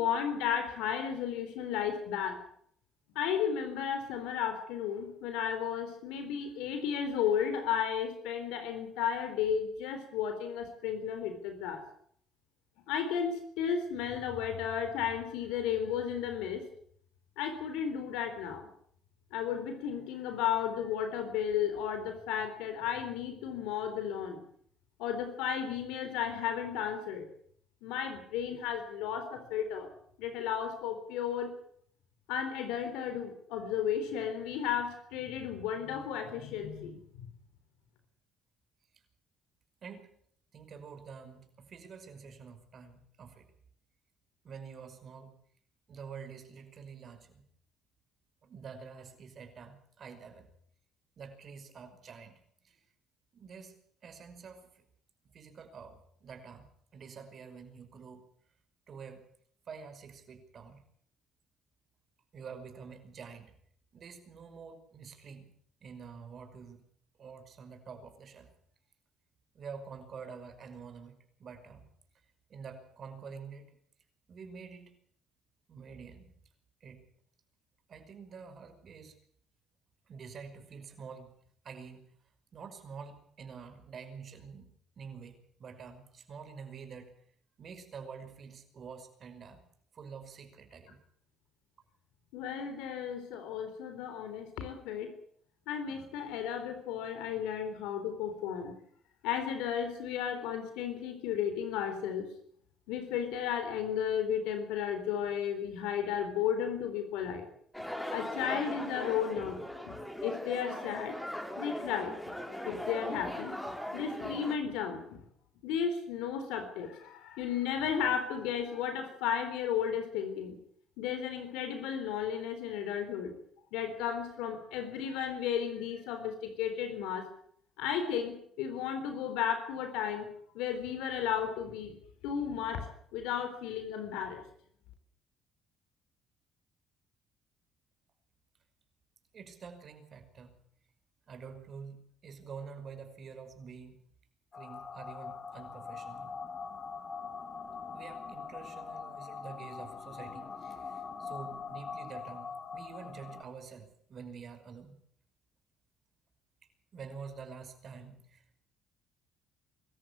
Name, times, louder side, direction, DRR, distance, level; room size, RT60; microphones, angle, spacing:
voice 1, 0.0-2.4 3.2-11.8 12.9-16.6 17.4-18.7 19.3-24.4 25.0-27.3 27.8-29.9 30.2-31.5 32.3-37.3 92.3-95.1 95.7-98.7 99.2-102.3 102.9-107.5 108.1-109.6 109.9-111.2 111.6-112.2 112.7-113.5 113.9-115.2 115.6-120.6 121.0-123.3 123.7-127.3 127.8-130.3 130.5-131.9 132.2-134.4, left 8 dB, 85° left, 8 dB, 3.8 m, -34 dB
voice 2, 39.8-40.1 40.5-43.5 44.4-45.4 45.9-47.4 48.4-50.5 51.2-52.8 53.3-53.7 54.0-54.8 55.3-56.7 56.9-58.2 58.9-59.2 59.7-60.8 62.3-63.5 63.9-65.5 65.8-66.8 67.2-68.5 69.5-71.8 72.5-73.7 74.3-74.9 75.7-76.3 76.8-77.0 77.9-79.2 80.1-81.4 81.6-82.2 82.5-84.7 85.0-87.2 87.6-89.6 89.9-91.0 139.3-140.6 141.3-144.0 144.5-146.3 147.9-155.0 156.9-158.6, right 5 dB, 50° right, 8 dB, 5.5 m, -48 dB
sound 1, 107.7-114.6, left 1 dB, 5° left, 4.2 m, -39 dB
sound 2, 144.5-153.4, left 5 dB, 40° left, 2.4 m, -43 dB
25.0 x 14.0 x 8.6 m, 0.65 s
supercardioid pair, 70°, 0 cm